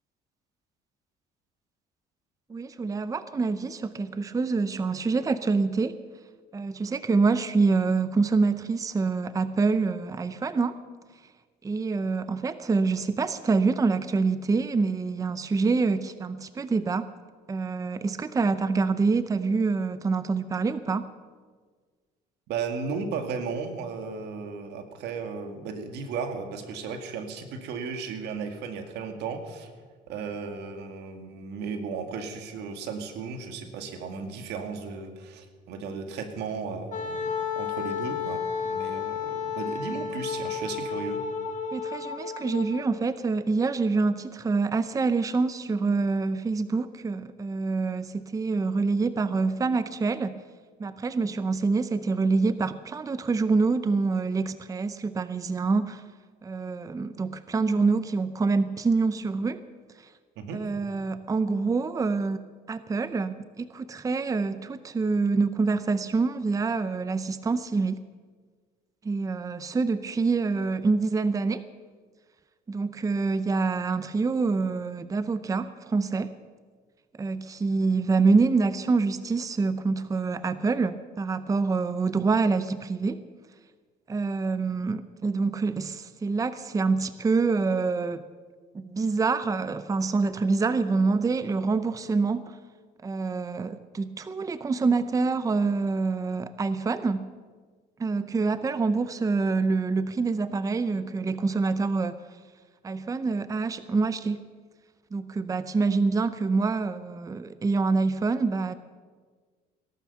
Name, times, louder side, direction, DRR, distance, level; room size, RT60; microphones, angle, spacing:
voice 1, 2.5-6.0 6.5-10.8 11.6-17.1 17.5-21.1 41.7-50.4 50.8-56.0 56.4-59.6 60.0-60.1 60.5-62.4 62.7-68.0 69.0-71.7 72.7-76.3 77.2-83.2 84.1-88.2 88.7-92.6 93.0-97.3 98.0-102.2 102.8-104.4 105.1-108.7, right 4 dB, 20° right, 13 dB, 0.6 m, -26 dB
voice 2, 22.5-29.7 30.1-37.2 37.6-41.2 60.4-60.6, right 5 dB, 80° right, 6 dB, 2.1 m, -35 dB
Wind instrument woodwind instrument, 36.9-42.9, left 6 dB, 45° left, 2.2 m, -32 dB
17.5 x 12.0 x 6.8 m, 1.5 s
cardioid pair, 110°, 17 cm